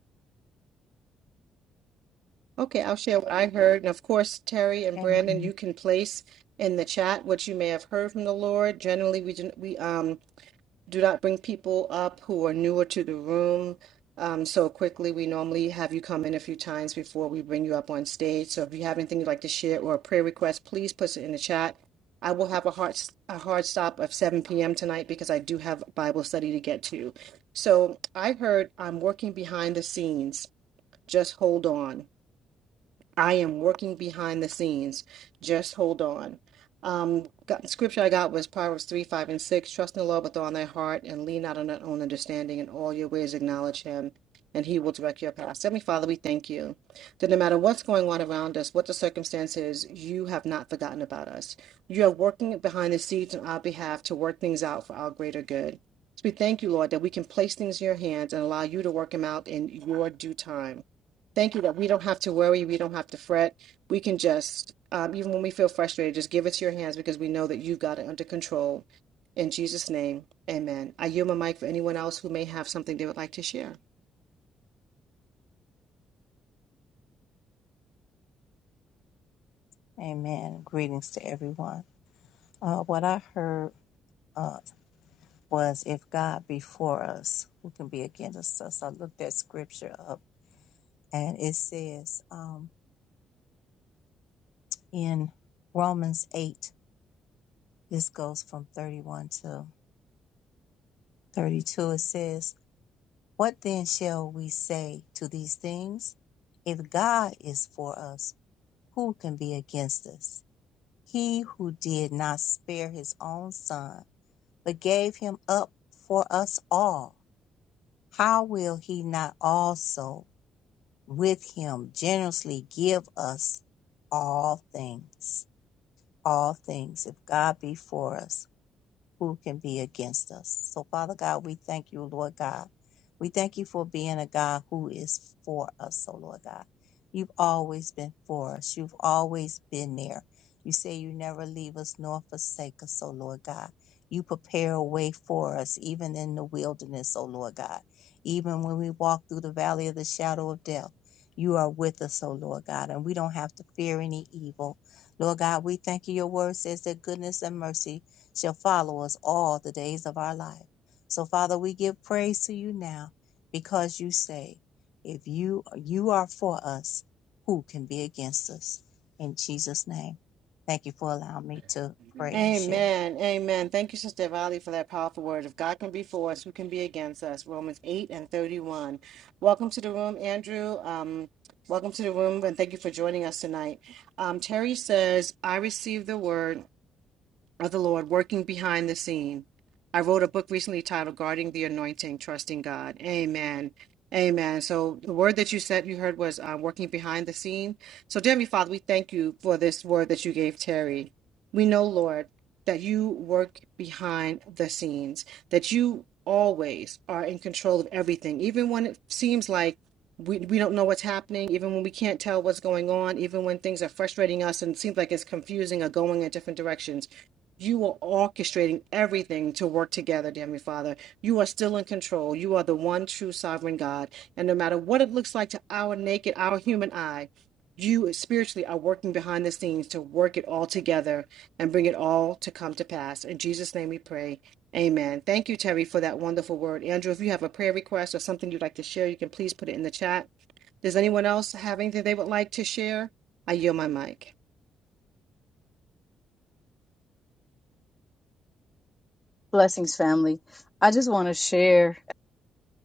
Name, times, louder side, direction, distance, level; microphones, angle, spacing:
voice 1, 2.6-6.2 6.6-10.2 10.9-13.8 14.2-21.7 22.2-30.5 31.1-32.1 33.2-36.4 36.8-44.1 44.5-55.8 56.2-60.8 61.4-64.6 64.9-68.8 69.4-73.8 172.1-181.3 181.7-186.7 187.6-189.4 189.9-193.7 194.1-201.1 201.5-202.3 202.7-203.5 203.8-209.7 210.2-217.2 217.6-227.3 227.8-234.4 234.7-240.3 240.8-243.1 243.5-244.3, right 12 dB, 85° right, 1.8 m, -28 dB
voice 2, 5.0-5.5 80.0-81.8 82.6-83.7 84.4-84.6 85.5-87.4 87.8-90.2 91.1-92.7 94.9-95.3 95.7-96.5 97.9-99.7 101.4-102.5 103.4-106.1 106.7-108.3 109.0-110.2 111.1-114.0 114.7-115.7 116.1-117.1 118.1-120.2 121.1-123.6 124.1-125.4 126.2-128.4 129.2-132.7 133.2-135.2 135.5-136.6 137.1-140.2 140.6-143.7 144.1-147.8 148.2-150.9 151.4-153.5 153.8-154.7 155.2-158.0 158.4-160.6 161.1-163.1 163.5-164.5 165.0-167.0 167.5-168.8 169.2-170.2 170.7-171.9 172.2-172.8, left 13 dB, 85° left, 0.6 m, -31 dB
voice 3, 249.5-250.4 250.8-252.1, left 2 dB, 15° left, 1.7 m, -21 dB
cardioid pair, 90°, 0 cm